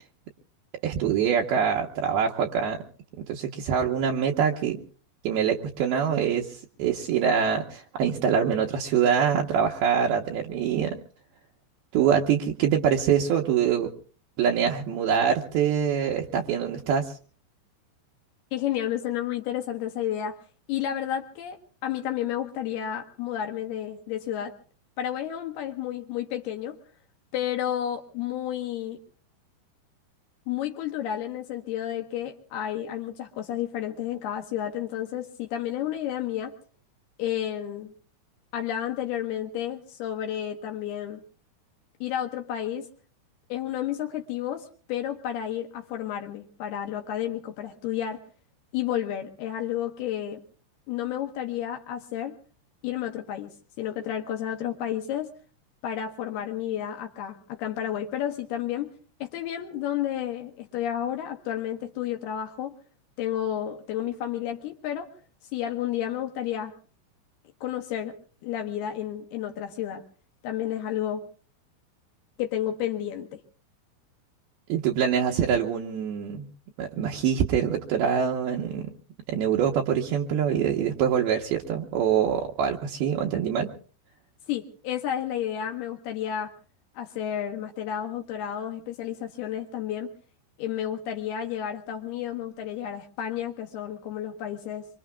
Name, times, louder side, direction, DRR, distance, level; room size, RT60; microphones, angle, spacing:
voice 1, 0.8-2.8 3.3-4.8 5.2-11.0 11.9-13.9 14.4-17.2 74.7-76.5 76.8-78.9 79.3-83.7, right 8 dB, 70° right, 0 dB, 2.6 m, -24 dB
voice 2, 18.5-20.4 20.7-24.5 25.0-26.8 27.3-29.0 30.5-36.5 37.2-37.9 38.5-41.2 42.0-42.9 43.5-48.2 48.7-50.4 50.9-52.3 52.8-55.3 55.8-58.9 59.2-62.7 63.2-65.1 65.5-66.7 67.6-68.2 68.4-70.0 70.4-71.2 72.4-73.4 84.5-86.5 86.9-90.1 90.6-94.9, left 10 dB, 70° left, 4 dB, 2.8 m, -31 dB
25.5 x 24.5 x 2.3 m, 0.41 s
omnidirectional pair, 5.1 m